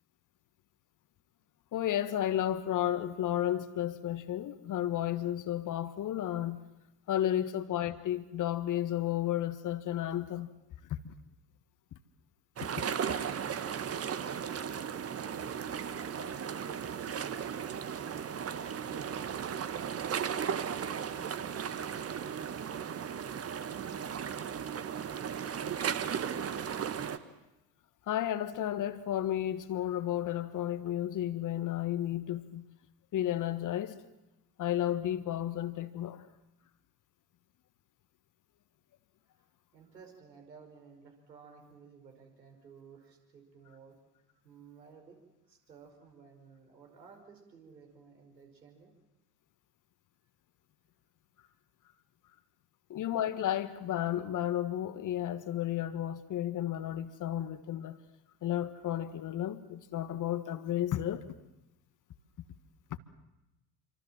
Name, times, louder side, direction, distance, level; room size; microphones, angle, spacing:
voice 1, 1.7-6.6 7.1-10.5 10.8-11.1 11.9-12.0 12.8-13.2 28.1-32.6 33.1-34.0 34.6-36.3 52.9-58.0 58.4-61.2 62.9-63.0, left 11 dB, 40° left, 1.7 m, -33 dB
sound 1, 12.6-27.2, right 8 dB, 30° right, 1.6 m, -36 dB
voice 2, 15.8-19.6 19.9-20.0 39.7-44.0 44.3-45.2 45.5-48.9, right 5 dB, 80° right, 5.3 m, -56 dB
27.5 x 25.0 x 7.6 m
figure-of-eight pair, 65°, 49 cm